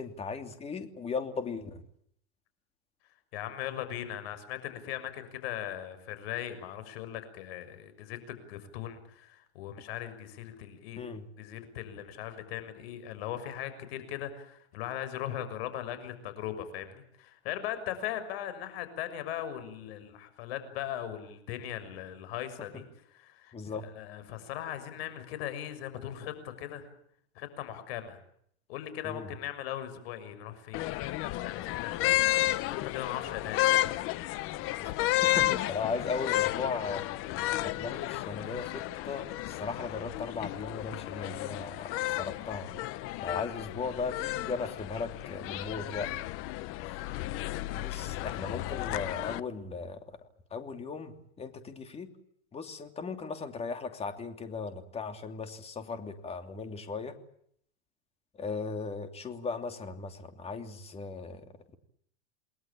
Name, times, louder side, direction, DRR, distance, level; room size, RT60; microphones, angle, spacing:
voice 1, 0.0-1.8 11.0-11.2 23.5-23.8 29.0-29.3 34.8-34.9 35.2-37.0 37.6-42.7 43.2-46.1 47.7-50.2 50.5-52.1 52.5-57.2 58.4-61.4, left 4 dB, 20° left, 7 dB, 2.9 m, -37 dB
voice 2, 3.3-22.8 23.1-26.9 27.3-28.2 28.7-33.9, left 11 dB, 65° left, 11 dB, 6.5 m, -39 dB
sound 1, 30.7-49.4, left 16 dB, 40° left, 1.1 m, -32 dB
28.5 x 20.5 x 8.7 m, 0.70 s
supercardioid pair, 140°, 34 cm